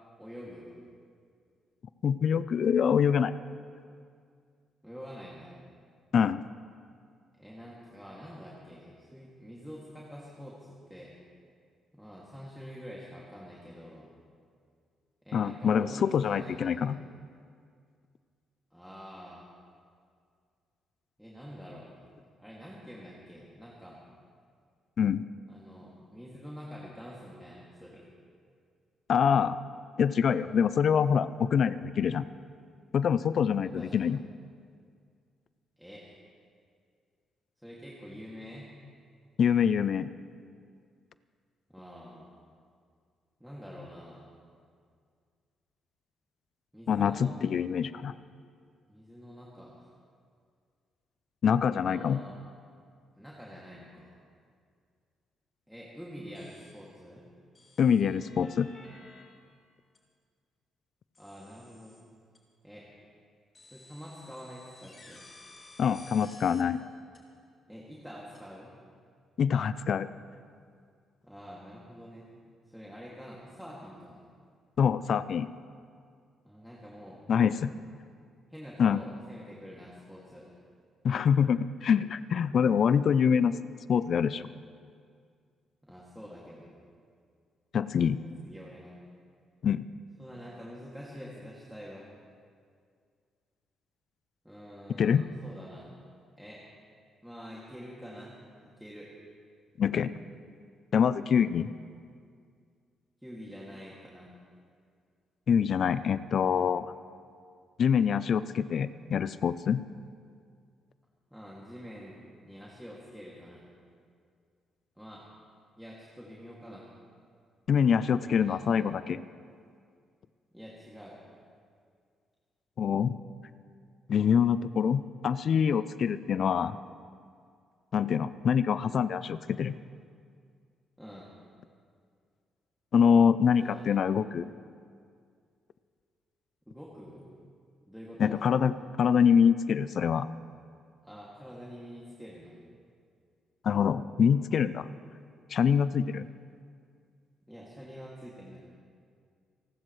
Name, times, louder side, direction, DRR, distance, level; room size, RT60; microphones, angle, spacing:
voice 1, 0.2-0.7 4.8-5.5 7.3-11.1 11.9-14.1 15.2-16.9 18.7-19.5 21.2-21.9 22.4-24.0 25.5-28.1 33.6-34.1 35.8-36.1 37.6-38.7 41.7-42.3 43.4-44.2 46.7-47.3 48.9-49.9 51.8-52.4 53.2-54.1 55.7-57.3 61.2-62.0 62.6-62.9 63.7-65.3 67.7-68.7 71.2-72.3 72.7-74.3 76.4-77.3 78.5-80.5 85.8-86.7 88.2-89.0 90.2-92.1 94.4-95.9 96.4-96.6 97.2-98.4 98.6-99.1 103.2-104.3 111.3-112.2 112.4-113.6 115.0-115.2 115.8-116.9 118.0-119.0 120.5-121.2 131.0-131.3 133.6-134.0 136.7-137.3 137.9-138.4 141.0-142.6 147.5-148.6, equal, ahead, -5 dB, 2.3 m, -46 dB
voice 2, 2.0-3.3 6.1-6.4 15.3-17.0 25.0-25.3 29.1-29.6 30.0-32.2 32.9-34.2 39.4-40.1 46.9-48.1 51.4-52.2 57.8-58.7 65.8-66.8 69.4-70.1 74.8-75.5 77.3-77.7 78.8-79.0 81.0-83.5 83.9-84.5 87.7-88.2 89.6-89.9 95.0-95.2 99.8-100.1 100.9-101.7 105.5-106.9 107.8-109.8 117.7-119.2 122.8-123.2 124.1-126.8 127.9-129.8 132.9-134.5 138.2-140.3 143.6-144.9 145.5-146.3, left 7 dB, 55° left, 14 dB, 0.4 m, -25 dB
sound 1, 56.4-56.7 57.6-59.2 60.0-60.1 61.2-62.0 62.4-62.5 63.5-66.6 67.1-67.2 68.3-68.4, left 2 dB, 35° left, 2.6 m, -54 dB
28.5 x 12.0 x 3.2 m, 2.1 s
cardioid pair, 90°, 0 cm